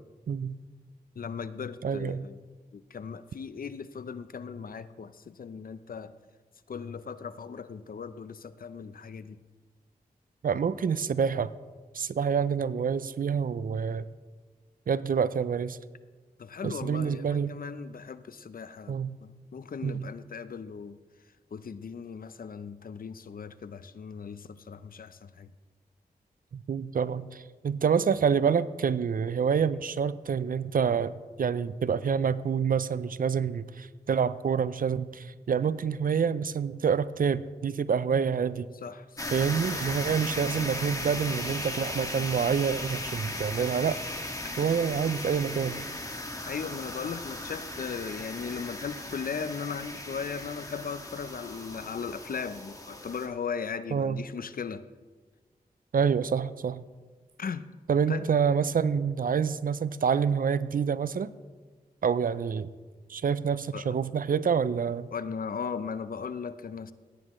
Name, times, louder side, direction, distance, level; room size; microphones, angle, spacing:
voice 1, 0.3-0.6 1.8-2.2 10.4-11.5 11.9-14.1 14.9-15.8 16.6-17.6 18.9-19.2 19.8-20.1 26.5-38.7 39.3-44.0 44.6-45.8 53.9-54.2 55.9-56.8 57.9-61.3 62.0-62.7 63.1-65.1, right 6 dB, 60° right, 0.5 m, -27 dB
voice 2, 1.2-2.4 2.7-6.1 6.7-9.4 16.4-21.0 21.5-25.5 38.8-39.3 43.6-43.7 44.4-44.6 46.5-54.8 57.4-57.6 58.1-58.3 63.7-64.1 65.1-66.9, left 6 dB, 60° left, 0.6 m, -38 dB
sound 1, 39.2-53.3, left 1 dB, 20° left, 1.8 m, -37 dB
16.5 x 9.5 x 3.1 m
cardioid pair, 50°, 16 cm